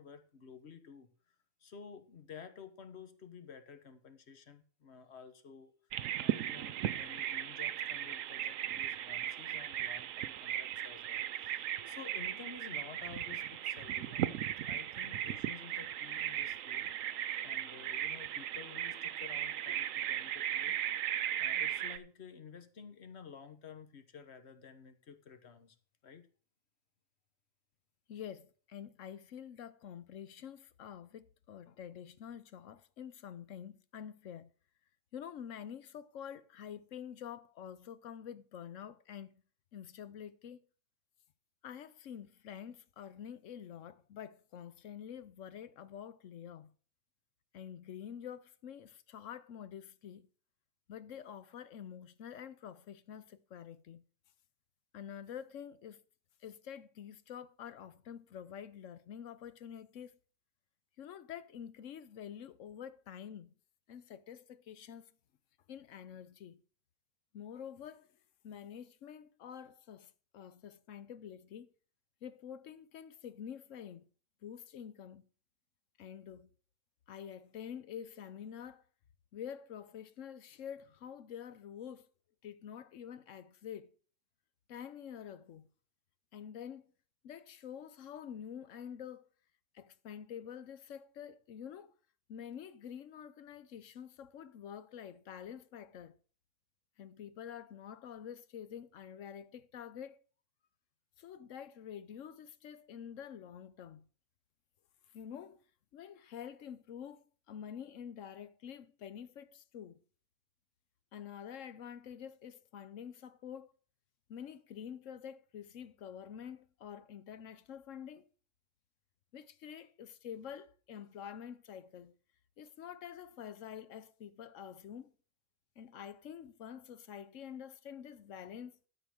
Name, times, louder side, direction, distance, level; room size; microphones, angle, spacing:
voice 1, 0.0-5.7 6.2-14.4 14.7-16.9 17.4-20.8 21.4-25.8 26.0-26.3, left 6 dB, 55° left, 1.3 m, -52 dB
Bird vocalization bird call bird song, 5.9-22.0, right 11 dB, 75° right, 1.0 m, -37 dB
voice 2, 28.1-34.5 35.1-39.4 39.7-40.6 41.6-46.7 47.5-50.3 50.9-54.0 54.9-56.0 56.4-60.2 61.0-63.5 63.9-65.1 65.7-66.6 67.3-68.1 68.4-71.7 72.2-74.1 74.4-75.2 76.0-76.5 77.1-78.8 79.3-82.1 82.4-83.9 84.7-85.7 86.3-86.9 87.2-89.3 89.7-91.9 92.3-96.2 97.0-100.2 101.2-104.1 105.1-105.6 105.9-110.0 111.1-113.7 114.3-118.3 119.3-122.2 122.6-125.1 125.8-128.8, left 8 dB, 70° left, 1.1 m, -47 dB
13.0 x 4.6 x 6.3 m
omnidirectional pair, 1.4 m